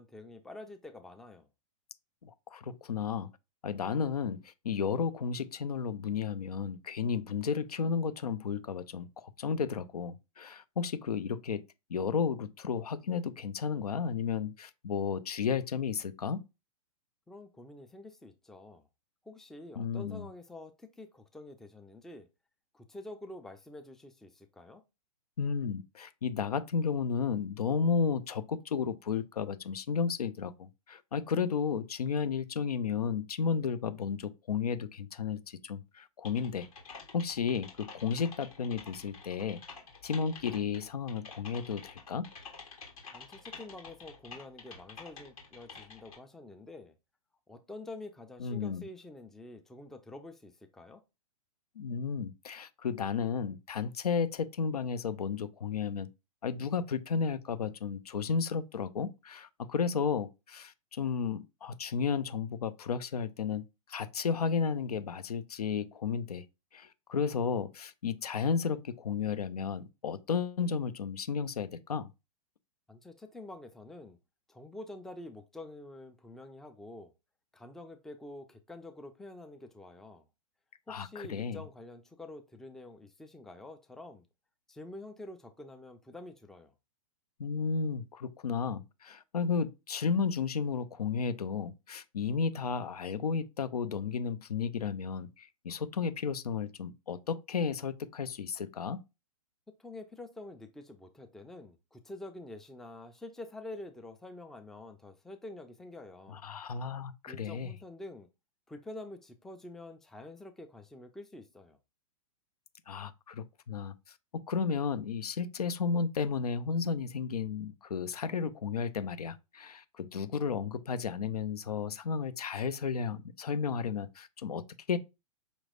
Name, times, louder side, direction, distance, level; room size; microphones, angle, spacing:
voice 1, 0.0-1.5 17.3-18.8 19.3-22.3 22.7-24.8 43.1-46.9 47.5-51.0 72.9-74.2 74.5-77.1 77.5-80.2 80.9-84.3 84.7-86.7 99.8-106.4 107.3-108.3 108.7-111.8, left 2 dB, ahead, 0.4 m, -47 dB
voice 2, 2.2-3.3 3.6-11.6 11.9-16.4 19.8-20.3 25.4-39.6 40.0-42.3 48.4-48.8 51.8-56.1 56.4-66.5 66.7-72.1 80.9-81.6 87.4-99.0 106.3-107.7 112.9-113.9 114.3-125.0, left 6 dB, 85° left, 0.5 m, -33 dB
Typing, 36.2-46.2, left 5 dB, 70° left, 1.8 m, -49 dB
5.3 x 3.1 x 2.4 m
hypercardioid pair, 115°, 19 cm